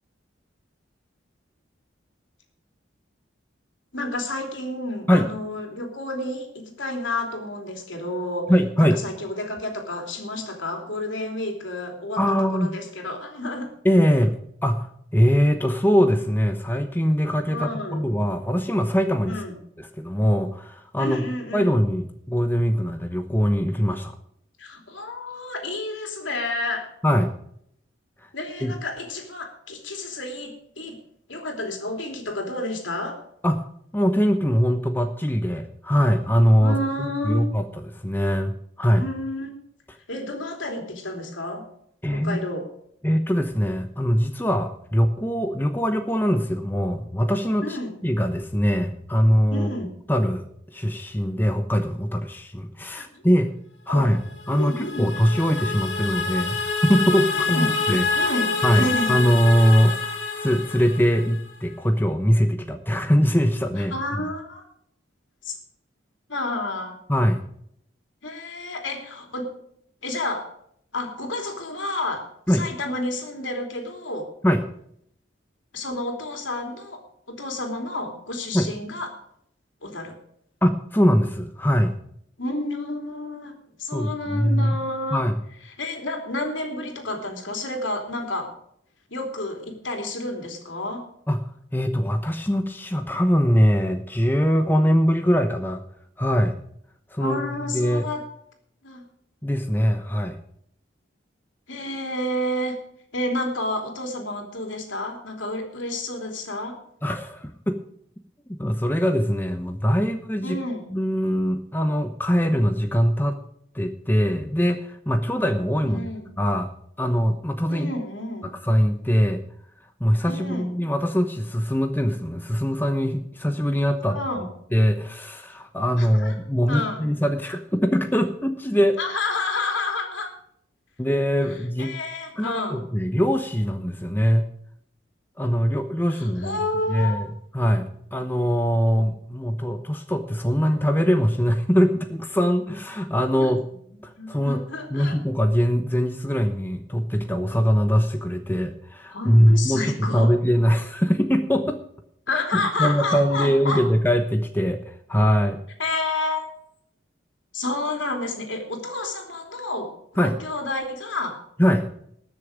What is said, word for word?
なんか最近、はい、あの、旅行に行きたいなと思うんですけど、はい、はい。なんか最近お出かけとかしましたか？ゴールデンウィーク終わったところああ、ですけど。ええ、あ、えーと、そうですね。最近出かけたとこうん、ろは、私今埼玉に住んでうん、るんですけども、あの、うん、うん、北海道うん。にゴールデンウィークの間旅行に行きました。おー、いいですね。はねえ、なんい。か一番き季節いい、いい、良かったですか？お天気とかどうでした？あ、もう天気も本当バッチリで、はい。あうの、すごく良ーん、かったですね。はうい。ーん。え、どのあたり行ってきたんですか？北海えー道。えーっとですね、あの、実は旅行、旅行は旅行なんですけども、私の父うん、がですね、あの、うん。小樽出身で、北海道の小樽出身で、はい、あの、結構年老いてしまってるので、あの、家族で、うん、はい、あうん。の、つ、連れて行って故郷を見せてきたって感じでしたあね。あ、まあ。はい。へえ、え、お、え、じゃあ、あ、ご家族ははい。埼玉に住んでるけど、はい。そのお父さんの、お父様のご出はい。身が小樽。あ、そうなんです。はい。うーん、そうですそうなんね。だ。はい。え、な、何年ぶりとかあったんですか？それか、なんか、よく行ったりするんですか？あ、えーと、私の父は多分ね、じゅうごねんぶりぐらいかな。はい。その、ああー、そうだで、った。ですね。はい。へえ、え、なんか、お父様はどうでした？なんかうれ、嬉しそうでした？それがですね、もうだいぶじ、うん、うーん、あの、帰るの時間経ってて、で、まあ、兄弟も多いもんですうん、から、あの、まあ、当うん、う然、たん、くさんいて、もう久しぶりうん、に私の父進むって言うんですよね。進さんに久しぶりに会ったって言っうん、て、あの、もみくちゃうん。にされてるような感じで、で、え実家がでー、すね、漁師なんですよね。あの、漁、漁師のお家で、はい。あのーもうと、年取ってそんなに食べれもしないのに、たくさん、あの、その、その日とか前、前日ぐらいに取ってきたお魚出してくれて、ー、あー、うん、もうちょっと食べ最高。きれないようなそんな感じで受けて帰ってきて、はえー、そうなんですね。え、お父様のい。はい。ご兄弟がはい。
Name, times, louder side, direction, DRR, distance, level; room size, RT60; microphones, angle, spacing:
voice 1, 3.9-8.5 8.8-12.2 12.5-13.7 17.5-18.0 19.3-19.6 21.0-21.7 24.6-26.9 28.3-31.0 31.3-33.2 36.6-37.5 39.0-39.6 40.1-41.6 42.1-42.7 47.6-47.9 49.5-49.9 52.9-53.2 53.9-54.1 54.5-55.1 57.5-57.8 58.2-59.2 63.9-64.6 65.4-65.6 66.3-67.0 68.2-69.5 70.0-70.5 70.9-74.3 75.7-79.1 79.8-80.2 82.4-83.5 83.8-85.2 85.8-88.5 89.1-91.0 97.2-98.2 98.8-99.0 101.7-102.8 103.1-106.8 110.4-110.8 115.8-116.3 117.7-118.5 120.3-120.8 124.1-124.5 126.0-126.3 126.7-127.1 129.0-130.3 131.8-132.8 136.1-137.2 143.4-143.6 144.2-145.1 149.1-150.3 152.3-153.8 155.8-156.4 157.5-159.9 160.2-161.4, left 2 dB, 80° left, 3 dB, 3.2 m, -30 dB
voice 2, 8.5-9.0 12.2-12.7 13.8-14.4 14.6-19.4 19.8-21.2 21.5-24.1 27.0-27.3 28.6-28.7 33.4-33.7 33.9-39.0 42.0-42.4 43.0-47.8 48.0-49.7 50.1-50.5 50.7-53.5 53.9-54.2 54.5-58.3 58.6-64.2 67.1-67.4 72.5-72.6 74.4-74.6 78.5-78.7 80.6-81.9 83.9-84.8 85.1-85.4 91.3-91.4 91.7-95.8 96.2-96.6 97.1-98.0 99.4-100.4 107.0-107.8 108.6-110.6 110.9-113.4 113.7-116.1 116.4-116.7 117.0-117.9 118.6-119.4 120.0-124.5 124.7-129.0 131.0-131.9 132.4-134.4 135.4-136.6 136.9-137.3 137.5-143.6 144.0-144.6 144.9-151.8 152.5-155.6 160.2-160.3 161.6-161.9, equal, 10° left, 5 dB, 1.0 m, -22 dB
Redemption Choir, 54.3-61.5, left 4 dB, 60° left, 2.7 m, -27 dB
20.0 x 6.9 x 5.1 m, 0.68 s
head